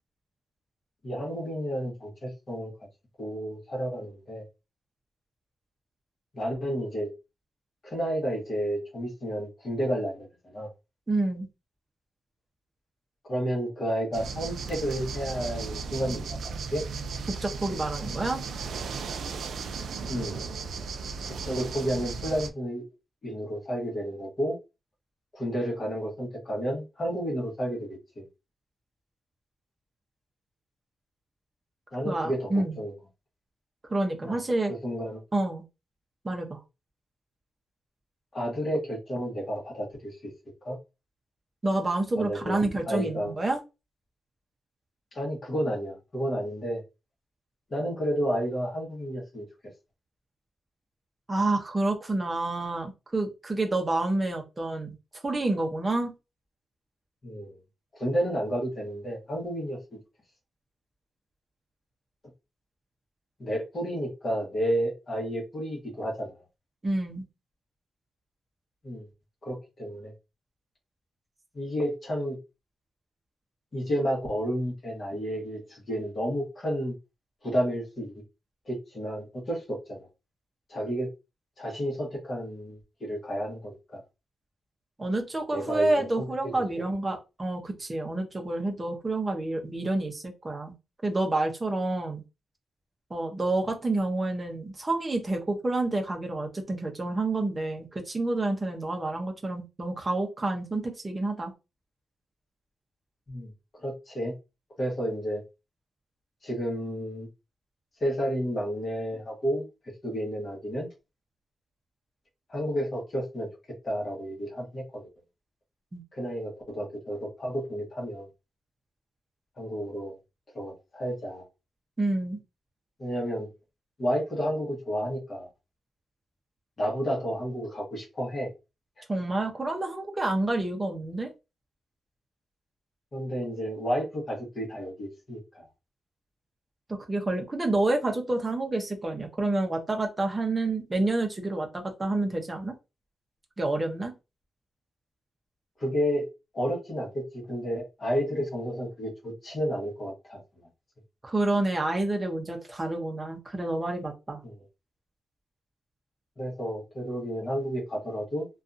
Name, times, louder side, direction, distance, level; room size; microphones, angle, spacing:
voice 1, 1.0-2.7 3.2-4.4 6.3-7.1 7.8-10.2 10.4-10.7 13.2-16.8 20.1-20.5 21.2-22.8 23.2-24.6 25.3-28.0 31.9-32.9 34.2-34.4 34.7-35.2 38.3-40.3 40.6-40.8 42.2-43.3 45.1-46.8 47.7-49.5 57.2-57.6 57.9-60.0 63.4-66.3 68.8-69.1 69.4-70.1 71.5-72.4 73.7-76.9 77.4-78.1 78.7-80.1 80.7-81.1 81.6-84.0 85.5-86.3 103.3-103.5 103.8-104.3 104.8-105.4 106.4-107.3 108.0-109.7 110.0-110.9 112.5-113.5 113.8-115.1 116.1-118.3 119.6-120.2 120.5-121.4 123.0-123.5 124.0-125.5 126.8-128.5 133.1-135.7 145.8-146.2 146.5-150.4 154.4-154.6 156.4-158.5, equal, 35° left, 1.1 m, -31 dB
voice 2, 11.1-11.5 17.3-18.4 32.0-32.7 33.9-34.7 35.3-35.6 36.2-36.6 41.6-43.6 51.3-54.9 55.2-56.1 66.8-67.2 85.0-90.7 91.0-92.2 93.1-101.5 115.9-116.0 122.0-122.4 129.1-131.3 136.9-142.8 143.6-144.2 151.2-154.4, right 2 dB, 20° right, 0.6 m, -28 dB
sound 1, 14.1-22.5, right 5 dB, 80° right, 0.3 m, -35 dB
2.6 x 2.3 x 2.5 m
wide cardioid pair, 145°, 0 cm